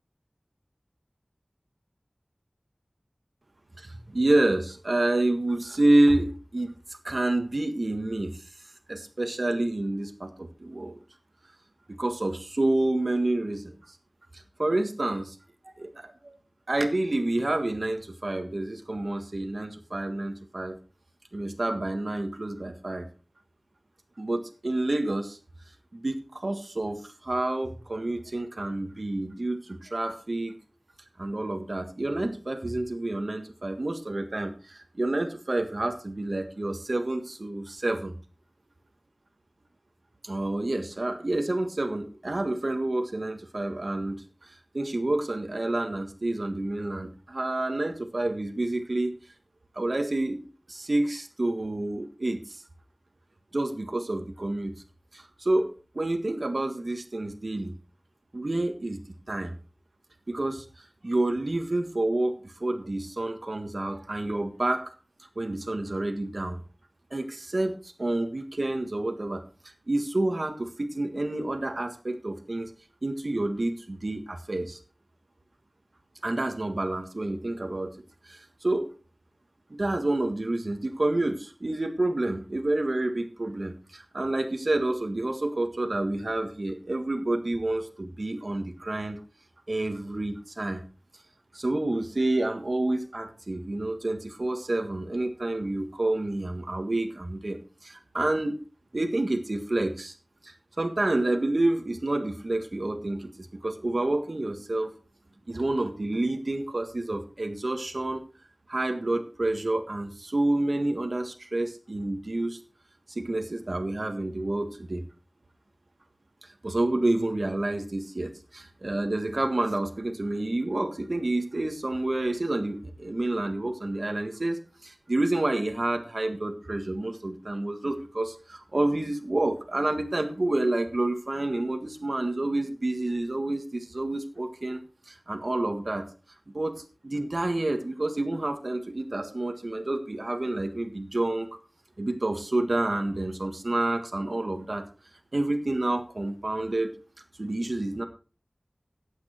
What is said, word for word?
Yes, I would say it can be a myth, especially in this part of the world, because of so many reasons. For instance, ideally we have a nine to five. There's this common saying nine to five, nine to five. You start by nine, you close by five. But in Lagos, because of how commuting can be due to traffic and all of that, your nine to five isn't even your nine to five. Most of the time, your nine to five has to be like your seven to seven. Oh yes, uh, yeah, seven to seven. I have a friend who works a nine to five, and I think she works on the island and stays on the mainland. Her nine to five is basically, I would like say six to eight, just because of the commute. So when you think about these things daily, where is the time? Because you're leaving for work before the sun comes out and you're back when the sun is already down. Except on weekends or whatever, it's so hard to fit in any other aspect of things into your day-to-day affairs. And that's not balanced when you think about it. So that's one of the reasons. The commute is a problem, a very, very big problem. And like you said, also, the hustle culture that we have here, everybody wants to be on the grind every time. Some people will say, I'm always active, you know, twenty-four seven. Anytime you call me, I'm awake, I'm there. And they think it's a flex. Sometimes I believe it's not the flex we all think it is, because overworking yourself is one of the leading causes of exhaustion, high blood pressure, and so many other stress induced sicknesses that we have in the world today. But some people don't even realize this yet. Uh, there's a cabman that was speaking to me. He works, I think he stays somewhere, he stays on the uh, mainland, he works on the island. He says the reason why he had high blood pressure most of the time was just because of his work. And at the time, people were like glorifying him. Oh, this man is always busy, he's always this, he's always working, and all of that. But the diet, because he won't have time to eat as much, he might just be having like maybe junk, a bit of soda, and then some snacks and all of that. Everything now compounded to the issues is now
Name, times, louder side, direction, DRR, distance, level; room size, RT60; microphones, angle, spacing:
voice 1, 3.8-8.4 8.9-11.0 12.0-13.7 14.6-15.4 15.6-16.4 16.7-20.7 21.3-23.1 24.2-25.4 25.9-30.5 31.2-38.1 40.2-44.5 44.7-49.2 49.7-50.4 50.7-52.6 53.5-54.7 55.1-55.7 55.9-57.7 58.3-59.5 60.3-64.9 65.3-66.6 67.1-69.4 69.9-72.7 73.0-74.8 76.2-77.9 78.3-78.9 79.8-89.2 89.7-90.8 91.5-98.6 98.9-100.1 100.4-103.3 103.6-104.9 105.5-108.2 108.7-112.6 113.1-115.0 116.6-134.8 135.1-136.1 136.5-141.5 142.0-144.9 145.3-146.9 147.4-148.0, right 2 dB, 70° right, 6 dB, 1.6 m, -29 dB
11.5 x 8.8 x 4.4 m, 0.35 s
wide cardioid pair, 45°, 0 cm